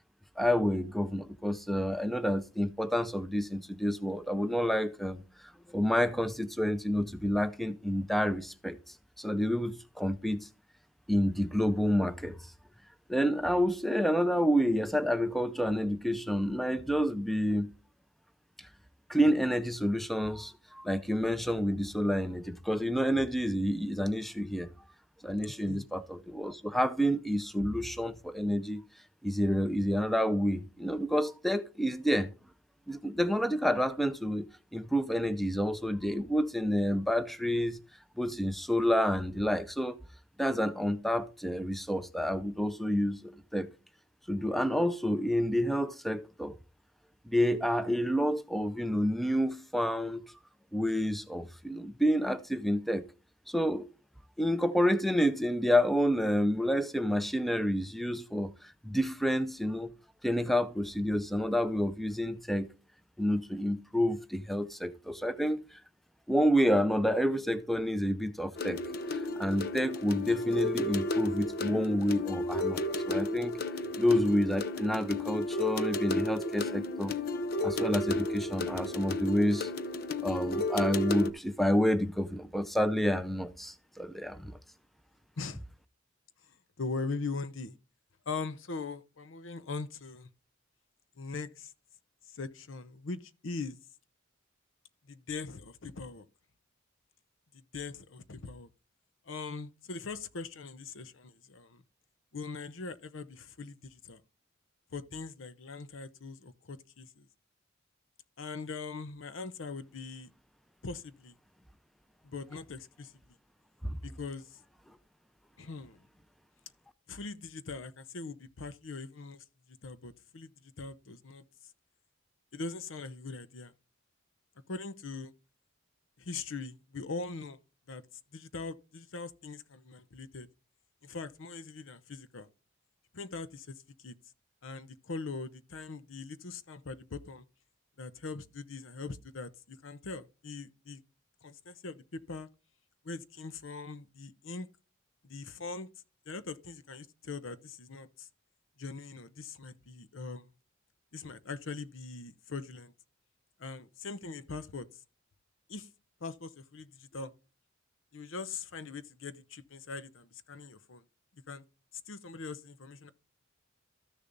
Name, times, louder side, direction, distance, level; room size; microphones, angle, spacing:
voice 1, 0.4-5.2 5.7-8.8 9.2-10.5 11.1-12.4 13.1-17.7 19.1-24.7 25.2-28.8 29.2-32.3 32.9-34.4 34.7-37.8 38.2-40.0 40.4-43.7 44.3-46.6 47.3-50.2 50.7-53.0 53.5-53.9 54.4-59.9 60.2-62.7 63.2-65.6 66.3-68.8 69.1-73.6 74.0-77.1 77.6-79.7 80.2-84.6 113.8-114.0, equal, ahead, 0.6 m, -29 dB
sound 1, 68.5-81.3, left 2 dB, 50° left, 0.6 m, -33 dB
voice 2, 86.5-87.7 88.3-90.3 91.2-91.7 92.3-93.8 95.1-96.3 97.5-98.7 99.3-101.8 102.3-104.2 104.9-107.3 108.4-110.3 110.8-111.3 112.2-113.1 114.0-114.6 115.6-116.0 117.1-120.5 120.8-121.4 122.5-123.7 124.7-125.3 126.2-127.6 127.9-128.0 128.3-130.5 131.0-132.5 133.1-134.1 134.6-137.4 138.0-141.0 141.4-142.5 143.0-144.7 145.2-145.9 146.3-148.3 148.8-150.5 151.1-152.9 153.6-154.9 155.7-155.9 156.2-157.3 158.1-161.0 161.5-161.6 162.1-163.1, left 4 dB, 90° left, 0.7 m, -41 dB
14.0 x 6.7 x 2.6 m
head